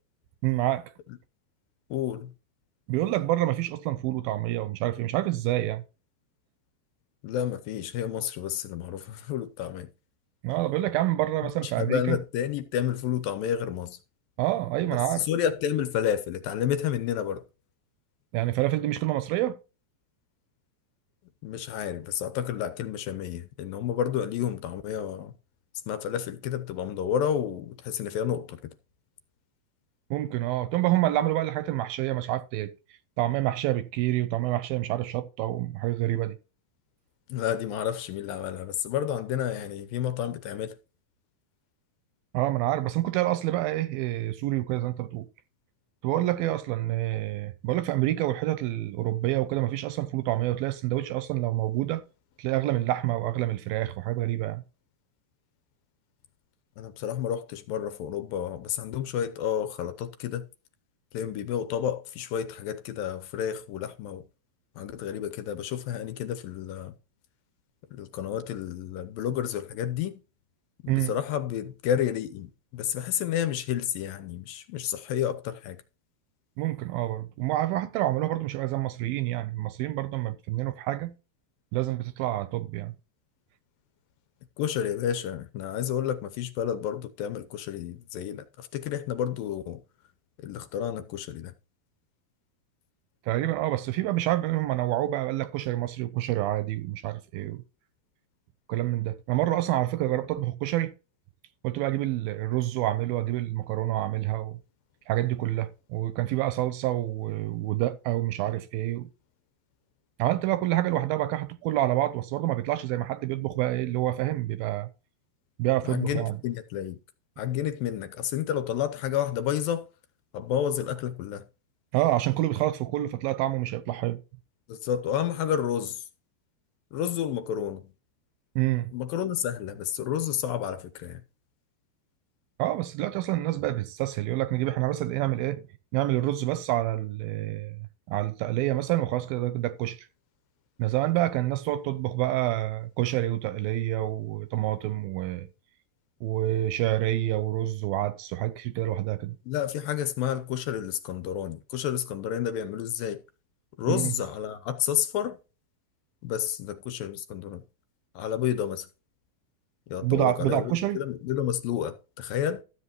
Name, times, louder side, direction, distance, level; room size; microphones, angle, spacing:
voice 1, 0.4-0.9 2.9-5.8 10.4-12.2 14.4-15.3 18.3-19.6 30.1-32.7 33.2-36.4 42.3-45.3 46.0-52.0 52.4-54.6 70.9-71.1 76.6-81.2 81.7-82.9 93.3-97.6 98.7-100.9 101.6-104.6 105.1-109.1 110.2-114.9 115.6-116.4 121.9-124.2 128.6-128.9 132.6-135.6 135.9-140.1 140.8-145.5 146.2-149.4 153.9-154.1 160.0-161.0, right 15 dB, 80° right, 2.4 m, -27 dB
voice 2, 1.9-2.3 7.2-9.9 11.4-14.0 14.9-17.4 21.4-25.3 25.9-28.8 37.3-40.8 56.8-60.5 61.1-64.3 64.8-66.9 67.9-70.2 70.8-75.8 84.6-89.8 90.4-91.5 115.8-117.0 117.4-119.9 120.3-121.5 124.7-126.1 126.9-127.9 128.9-131.2 149.5-153.2 153.8-155.4 156.2-157.6 158.2-158.9 159.9-162.6, left 10 dB, 75° left, 2.4 m, -30 dB
13.0 x 8.2 x 3.0 m
omnidirectional pair, 4.5 m